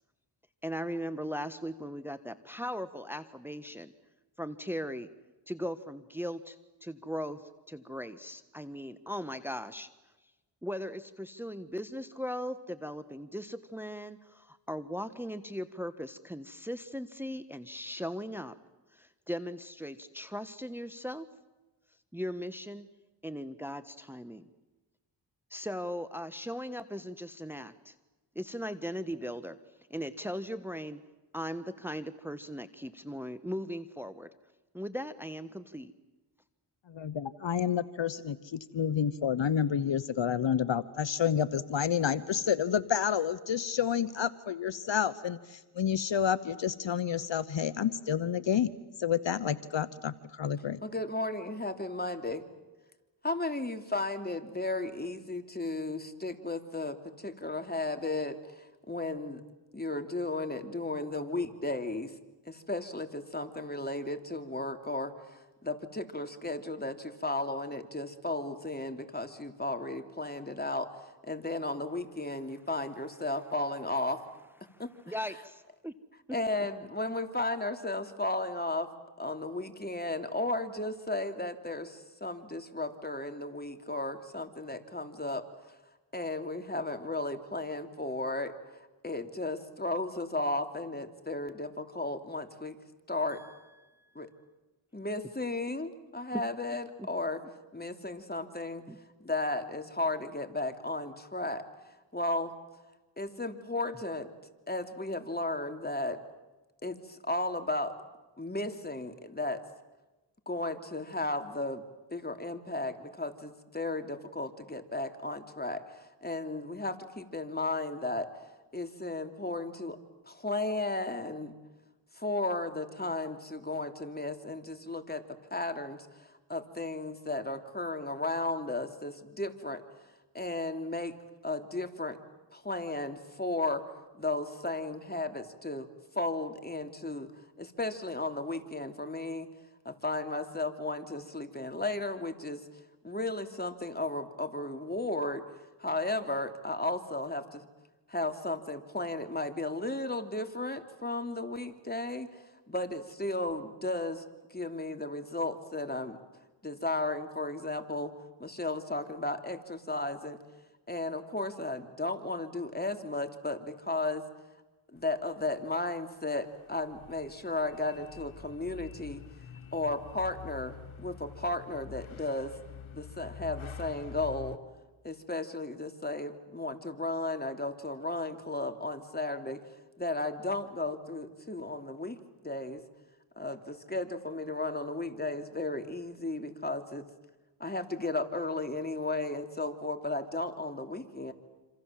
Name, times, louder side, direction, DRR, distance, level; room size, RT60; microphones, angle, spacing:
voice 1, 0.6-3.9 4.4-5.1 5.5-6.6 6.8-9.9 10.6-18.5 18.9-21.3 22.1-22.9 23.2-24.5 25.5-27.9 28.3-29.6 29.9-31.0 31.3-34.3 34.7-35.9 74.7-74.8 75.1-75.9 93.3-93.5 96.3-96.4 97.0-97.1 98.9-99.0, equal, 5° right, 11 dB, 1.5 m, -38 dB
voice 2, 36.9-48.7 49.0-50.8, left 8 dB, 65° left, 15 dB, 1.0 m, -29 dB
voice 3, 50.8-52.4 53.2-59.4 59.7-62.1 62.4-70.9 71.2-74.2 74.8-74.9 76.3-78.9 79.2-85.5 86.1-88.8 89.0-92.8 93.1-93.4 94.1-94.3 94.9-97.4 97.7-98.8 99.2-101.6 102.1-102.5 103.2-104.3 104.7-106.2 106.8-107.9 108.4-109.6 110.5-111.8 112.1-118.3 118.7-120.0 120.3-121.5 122.1-125.2 125.5-129.8 130.3-131.1 131.4-132.2 132.5-133.8 134.2-135.9 136.1-137.3 137.6-139.5 139.8-142.6 143.0-145.4 145.8-147.6 148.1-152.4 152.7-154.2 154.5-156.2 156.6-158.1 158.4-160.4 160.9-164.2 164.9-169.2 169.7-172.6 172.9-174.6 175.0-179.6 180.0-182.2 182.4-182.8 183.4-187.0 187.6-191.3, left 2 dB, 20° left, 7 dB, 3.1 m, -34 dB
sound 1, 166.4-174.6, left 7 dB, 85° left, 1.7 m, -47 dB
27.0 x 27.0 x 7.6 m, 1.1 s
cardioid pair, 50°, 47 cm